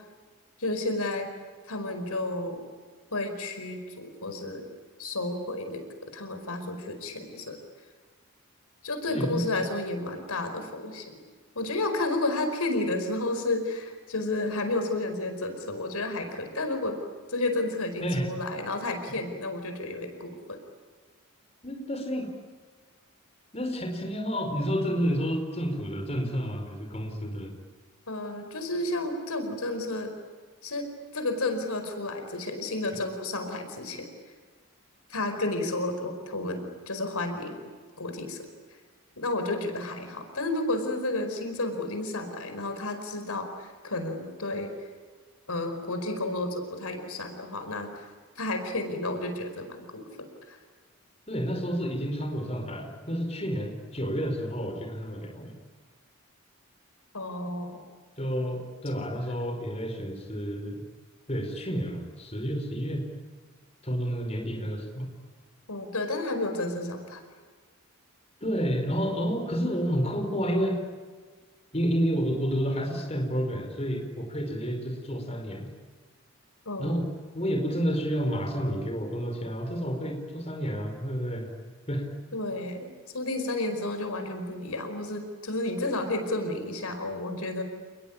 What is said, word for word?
就现在他们就会驱逐或是收回那个他们发出去的签证，就对公司来说也蛮大的风险。我觉得要看，如果他骗你的时候是就是还没有出现这些政策，我觉得还可以。但如果这些政策已经出来，然后他还骗你，那我就觉得有点过分。那但是那前前前后，你说政策，你说政府的政策吗？还是公司的？呃，就是像政府政策，是这个政策出来之前，新的政府上台之前，他跟你说的，我们就是欢迎国际生，那我就觉得还好。但是如果是这个新政府已经上来，然后他知道可能对呃国际工作者不太友善的话，那他还骗你，那我就觉得这蛮过分的。对，那时候是已经川普上台，那是去年九月的时候我去跟他们聊的，哦，就对吧？那时候 election 是，对，是去年嘛，十月、十一月，差不多那个年底那个时候。嗯，对，但是还没有正式上台。对，然后然后可是我很困惑啊，因为因为因为我读我读的还是 STEM program，所以我可以直接就是做三年，然嗯，后我也不真的需要马上你给我工作签啊，至少我可以做三年啊，对不对？对对，说不定三年之后就完全不一样，或是就是你至少可以证明一下哦，我觉得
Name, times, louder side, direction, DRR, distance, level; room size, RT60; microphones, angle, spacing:
voice 1, 0.6-1.3 1.7-2.6 3.1-4.6 5.0-7.6 8.8-11.1 11.5-17.0 17.3-20.6 28.1-30.1 30.6-34.1 35.1-37.7 38.0-38.5 39.2-44.7 45.5-48.1 48.4-50.6 57.1-57.8 65.7-67.2 76.6-76.9 82.3-82.9 83.1-87.6, left 2 dB, 90° left, 7 dB, 4.9 m, -31 dB
voice 2, 9.1-9.6 18.0-18.3 21.6-22.3 23.5-27.5 51.3-55.6 58.2-60.8 61.3-63.0 63.8-65.1 68.4-70.8 71.7-75.7 76.8-77.0 77.3-81.5 81.9-82.1, equal, 30° left, 3 dB, 4.9 m, -30 dB
29.0 x 21.5 x 8.8 m, 1.5 s
head